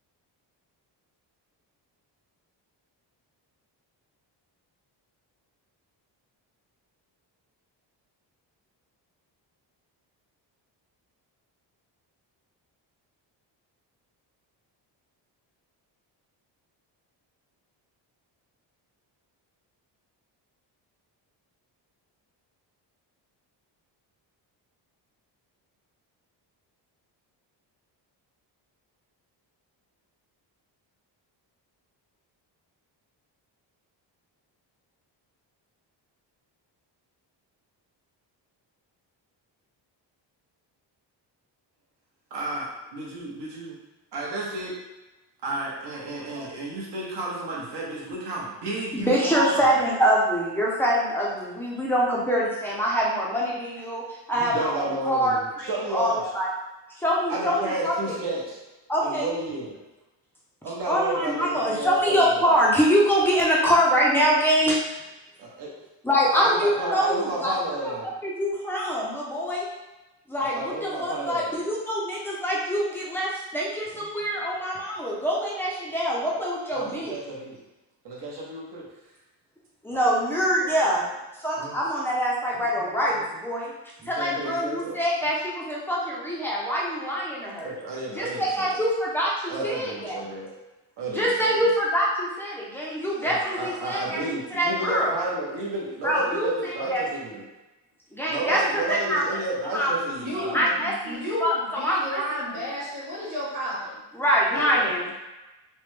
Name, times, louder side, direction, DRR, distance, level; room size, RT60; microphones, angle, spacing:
voice 1, 42.3-43.7 44.1-44.7 45.4-49.7 54.3-56.3 57.3-58.6 59.0-59.7 60.6-62.5 65.4-65.7 66.2-68.1 70.4-71.6 73.9-74.3 76.7-77.6 78.0-78.8 79.9-80.0 80.6-80.7 81.6-81.8 82.6-83.2 84.0-85.0 87.6-88.8 89.5-90.5 91.0-91.7 93.2-97.4 98.3-100.8 104.5-104.9, right 2 dB, 70° right, -4 dB, 0.9 m, -32 dB
voice 2, 48.9-54.0 54.3-56.5 57.0-58.1 58.9-59.3 60.9-64.8 66.0-67.5 68.2-69.7 70.3-77.1 79.8-81.1 81.4-83.7 84.1-87.8 88.2-89.9 91.1-94.2 94.5-95.1 96.0-96.5 96.9-97.0 98.1-98.6 98.9-99.2 99.7-99.9 100.4-101.5 101.8-102.2 104.1-105.0, equal, 5° left, -5 dB, 0.4 m, -24 dB
voice 3, 100.2-104.0, equal, 45° right, -9 dB, 1.1 m, -32 dB
3.3 x 2.1 x 3.2 m, 1.0 s
cardioid pair, 165°, 44 cm